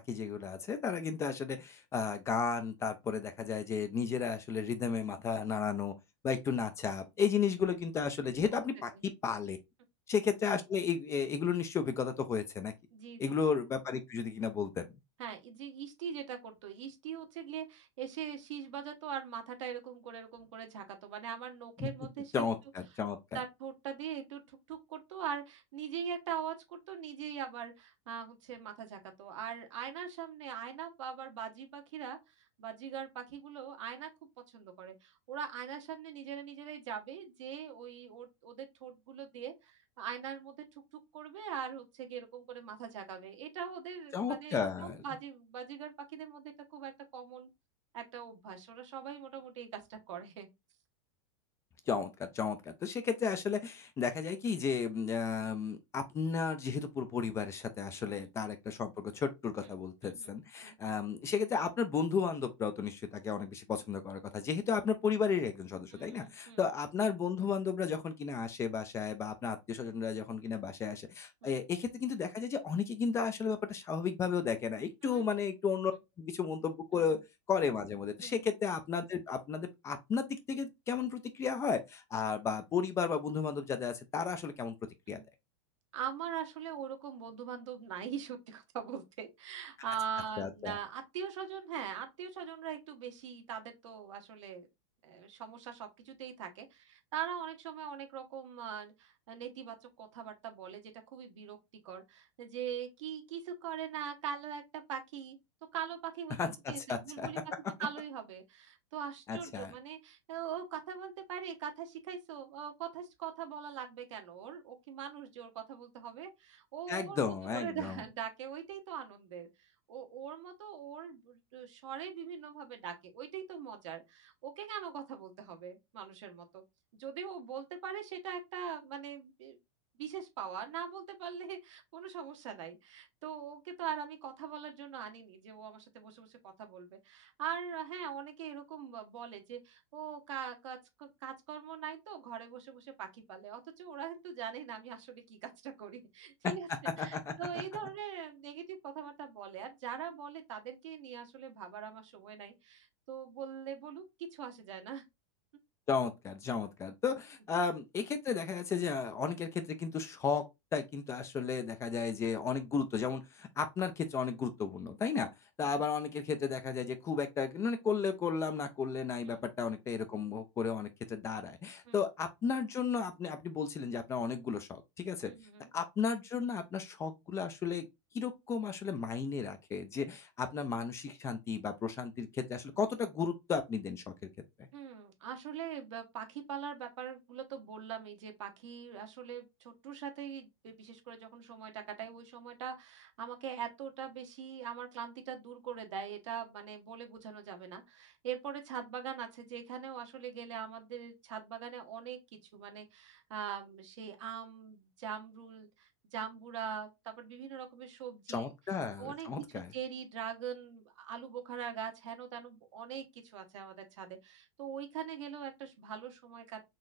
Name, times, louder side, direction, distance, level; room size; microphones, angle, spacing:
voice 1, 0.0-5.9 6.2-8.9 9.2-9.6 10.1-12.7 13.2-14.9 21.8-21.9 22.3-23.2 44.1-45.0 51.9-75.9 76.2-77.2 77.5-84.7 85.1-85.2 90.4-90.8 106.4-106.5 106.9-107.3 109.3-109.7 116.9-118.0 147.0-147.3 155.9-160.4 160.7-165.3 165.6-175.3 175.7-177.9 178.1-184.0 208.3-209.7, left 6 dB, 15° left, 0.4 m, -34 dB
voice 2, 12.9-13.3 15.2-22.5 23.3-34.1 34.5-40.6 41.1-47.5 47.9-50.5 58.0-58.3 59.6-59.8 60.0-60.3 60.6-60.8 63.7-63.8 65.9-66.6 71.4-71.6 75.0-75.3 76.9-77.1 78.2-78.4 85.1-85.2 85.9-94.7 95.0-101.6 101.8-105.4 105.7-106.4 106.7-107.4 107.8-126.6 126.9-129.6 130.0-146.7 147.0-154.0 154.3-155.0 165.6-165.8 169.3-169.5 169.9-170.0 170.6-170.7 171.8-172.0 175.2-175.7 184.7-202.2 202.5-208.5 209.0-209.3 209.5-216.6, right 8 dB, 75° right, 1.1 m, -42 dB
3.9 x 3.0 x 2.4 m
supercardioid pair, 140°, 16 cm